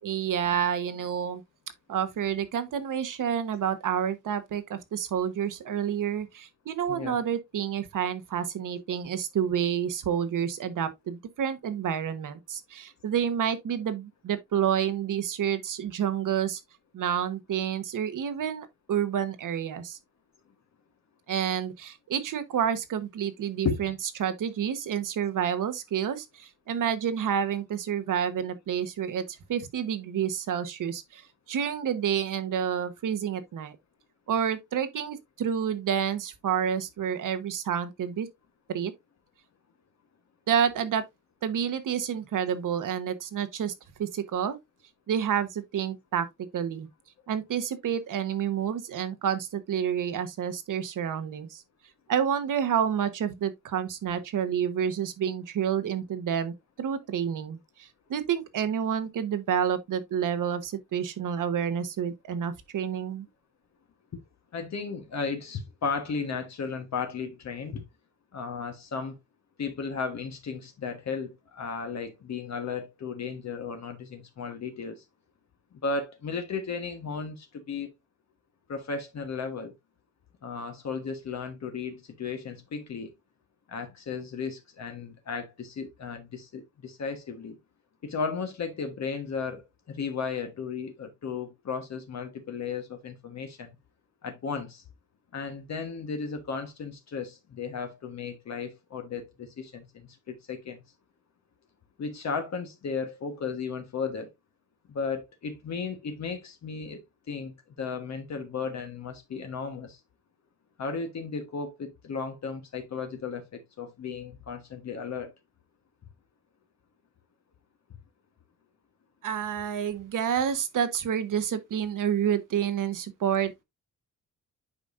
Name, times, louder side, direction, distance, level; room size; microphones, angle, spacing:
voice 1, 0.0-1.4 1.9-16.6 16.9-20.0 21.3-23.9 24.2-29.2 29.5-31.2 31.5-33.8 34.3-38.3 38.7-38.9 40.5-41.0 41.4-43.7 44.0-44.6 45.1-46.3 46.5-46.9 47.3-51.6 52.1-63.3 119.2-123.6, right 8 dB, 70° right, 1.2 m, -29 dB
voice 2, 64.5-67.8 68.3-69.2 69.6-75.0 75.8-77.9 78.7-79.7 80.4-83.1 83.7-87.6 88.0-93.7 94.2-94.8 95.3-100.8 102.0-104.3 104.9-107.0 107.3-110.0 110.8-115.3, left 5 dB, 55° left, 1.2 m, -35 dB
9.0 x 5.2 x 2.5 m
wide cardioid pair, 135°, 33 cm